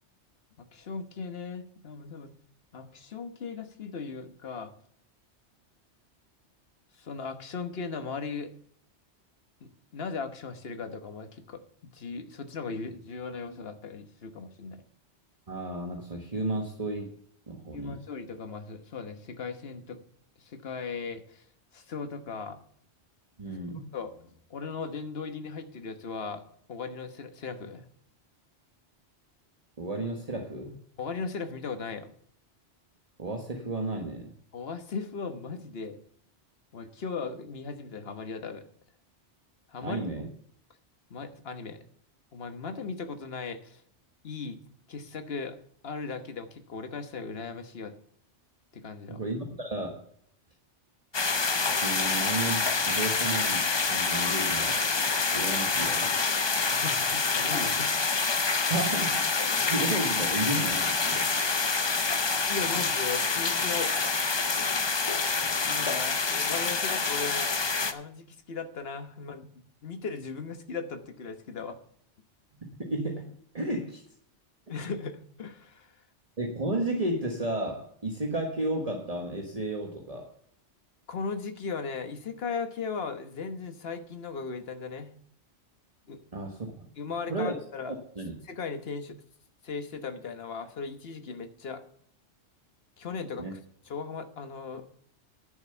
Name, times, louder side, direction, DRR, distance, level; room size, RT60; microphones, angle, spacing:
voice 1, 0.6-2.3 2.7-4.7 6.9-8.5 9.6-11.6 11.9-14.8 17.7-20.0 20.4-21.4 21.7-22.6 23.5-23.6 23.9-26.4 26.7-27.8 31.0-32.1 34.5-36.0 36.7-38.6 39.7-40.0 41.1-41.8 42.3-43.8 44.2-44.6 44.9-45.6 45.8-47.9 48.7-49.2 56.7-57.9 61.1-61.3 62.5-63.9 65.6-67.5 67.9-71.8 73.6-73.7 74.7-76.0 81.1-85.1 86.1-86.2 87.0-87.9 88.4-89.2 89.6-91.8 93.0-93.6 93.8-94.9, left 5 dB, 60° left, 8 dB, 1.4 m, -37 dB
voice 2, 15.5-17.1 17.5-18.0 23.4-23.9 29.8-30.8 33.2-34.3 39.8-40.3 49.1-50.0 51.7-54.8 55.3-56.1 58.7-59.2 59.5-61.2 72.6-73.3 73.5-74.0 76.4-80.3 86.3-86.9 87.3-87.5 88.1-88.4 93.4-93.5, right 2 dB, 35° right, 1 dB, 1.5 m, -33 dB
sound 1, 51.1-67.9, left 4 dB, 30° left, 0.6 m, -27 dB
10.5 x 7.2 x 6.7 m, 0.63 s
omnidirectional pair, 1.2 m